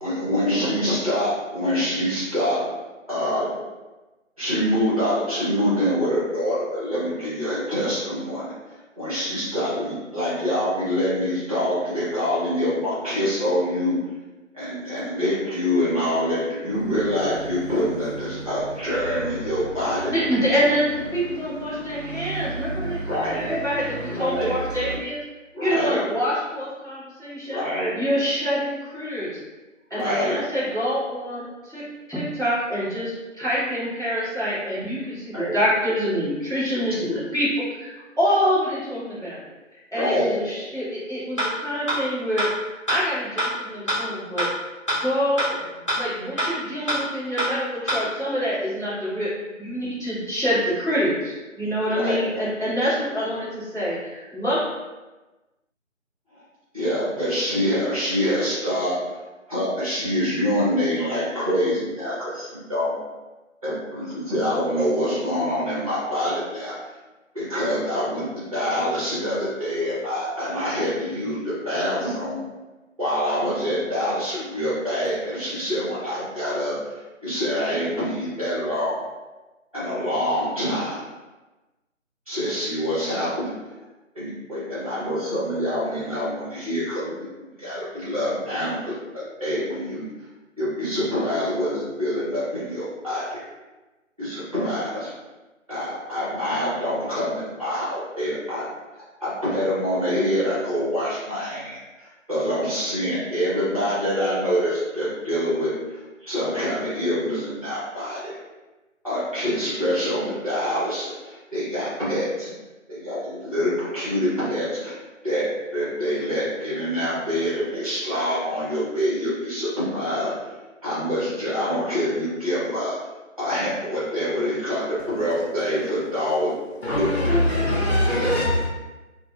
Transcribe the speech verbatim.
when when she stopped, when she stopped, uh, she moved out. She moved in with her daughter. But let me give you her testimony. When she stopped, like y'all be letting these dogs, they call them your ma- kiss on you and and lick you and all that. Do you realize you're putting a, this, a germ in your body? And the people don't wash their hands. Remember they told right. everybody that we told right. to wash their hands? You right. didn't want to washcloth conversation. Right. You're shedding critters. And right. when I say go on Tik TikTok and just type in parasite, and you can see the right. doctors and the nutritionists and the people all over there talking about it. And right. it was a sh- it, it, it was the kind of thing where I got injected next morning, but go like what you're dealing with in your medical chart. Some of that is not the real. You need to shed the critters. You know what right. I mean? And and that's what I wanted to say. Love. Yeah, but she has she has stopped. Her, she is urinating like crazy now because she don't. She said, "I don't know what's going on in my body now because I went to dialysis the other day and I and I had to use the bathroom while I was at dialysis real bad." And she said, "When I got up, she said I ain't peed that long in a long time." Said, "See what's happening." And, and I know some of y'all may not want to hear because we, we got we love animals, but hey, when you you'll be surprised what is building up in your body. You're surprised. I, I, mine don't come in my house. They, I I pat them on the head. I go wash my hands because I'm seeing everybody that I know that's that's dealing with some kind of illness in their body. Uh, kids, especially on the dialysis, they got pets. They got these little cutie pets that, that they let get in their bed and they slide on your bed. You'll be surprised how much. ger- I don't care if you give them a, a ha- whatever they call the breath thing for dogs. You'll, you'll,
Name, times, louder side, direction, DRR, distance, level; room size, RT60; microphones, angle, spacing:
voice 1, 0.0-2.6 3.1-3.5 4.4-8.5 9.0-14.0 14.5-20.1 23.1-23.4 24.1-24.5 25.5-26.0 27.5-27.9 29.9-30.4 35.3-35.5 36.7-37.2 39.9-40.3 45.5-45.7 51.9-52.2 56.7-59.0 59.5-62.9 63.6-66.7 67.3-72.4 73.0-77.0 77.2-79.0 79.7-81.0 82.3-83.5 84.1-87.0 87.6-90.1 90.6-93.4 94.2-95.1 95.7-98.7 99.2-108.3 109.0-112.5 112.9-115.5 115.7-120.3 120.8-122.9 123.4-126.5 127.0-127.6 128.2-128.3, equal, 30° right, -11 dB, 1.0 m, -25 dB
Bus, 16.7-25.0, right 2 dB, 55° right, 0.8 m, -34 dB
voice 2, 20.1-25.2 25.6-27.6 27.9-29.4 29.9-37.5 37.8-37.9 38.2-39.4 39.9-44.5 45.0-45.4 45.9-49.3 49.6-54.6, equal, 5° left, -25 dB, 1.4 m, -26 dB
sound 1, 41.4-41.5 41.9-42.0 42.4-42.5 42.9-43.0 43.4-43.5 43.9-44.0 44.4-44.5 44.9-45.0 45.4-45.5 45.9-46.0 46.4-46.5 46.9-47.0 47.4-47.5 47.9-48.0, right 1 dB, 25° left, 1.1 m, -23 dB
voice 3, 126.8-128.7, left 1 dB, 55° left, -4 dB, 0.6 m, -22 dB
3.9 x 2.1 x 2.5 m, 1.1 s
figure-of-eight pair, 170°, 39 cm